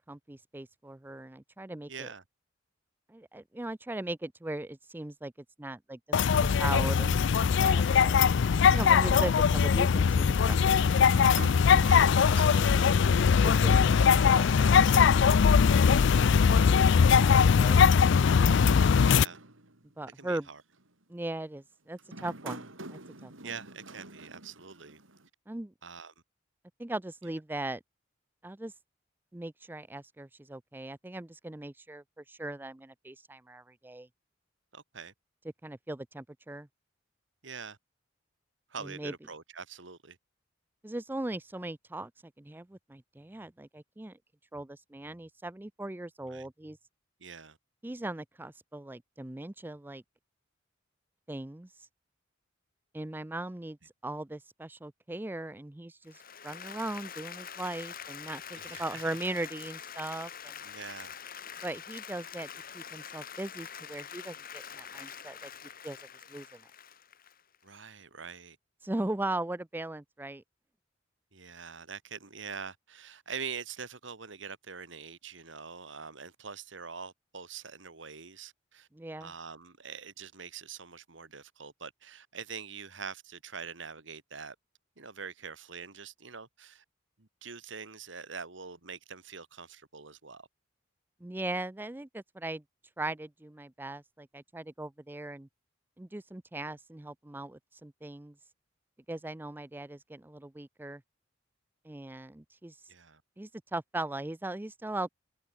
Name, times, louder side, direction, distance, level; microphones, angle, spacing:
voice 1, 0.1-2.1 3.1-5.3 5.6-8.1 8.7-12.7 13.4-17.9 20.0-20.5 21.1-23.3 25.5-25.7 26.8-27.8 28.4-28.7 29.3-34.1 35.6-36.7 38.8-39.1 40.8-42.1 42.4-44.2 44.5-46.8 47.8-50.0 51.3-51.9 52.9-53.8 54.0-60.5 61.6-62.5 62.7-65.5 65.8-66.0 66.3-66.6 68.8-70.4 78.9-79.3 91.2-92.6 93.0-95.5 96.0-98.3 99.1-101.0 101.8-102.8 103.4-105.1, right 2 dB, 10° right, 0.5 m, -39 dB
voice 2, 1.9-2.2 8.7-8.9 11.8-12.9 19.0-19.4 20.2-20.6 23.4-25.0 25.8-26.1 34.7-35.1 37.4-37.8 38.7-40.2 46.3-46.5 47.2-47.6 58.6-59.2 60.6-61.1 67.6-68.6 71.3-78.9 79.2-84.6 85.0-86.8 87.2-90.5 102.9-103.2, right 6 dB, 65° right, 2.0 m, -44 dB
sound 1, 6.1-19.2, left 6 dB, 65° left, 0.4 m, -21 dB
sound 2, 11.0-14.3 14.6-14.7 15.9-20.1 20.7-21.0 22.0-25.3, right 2 dB, 85° right, 5.1 m, -47 dB
Applause, 56.0-67.8, left 8 dB, 50° left, 4.0 m, -45 dB
head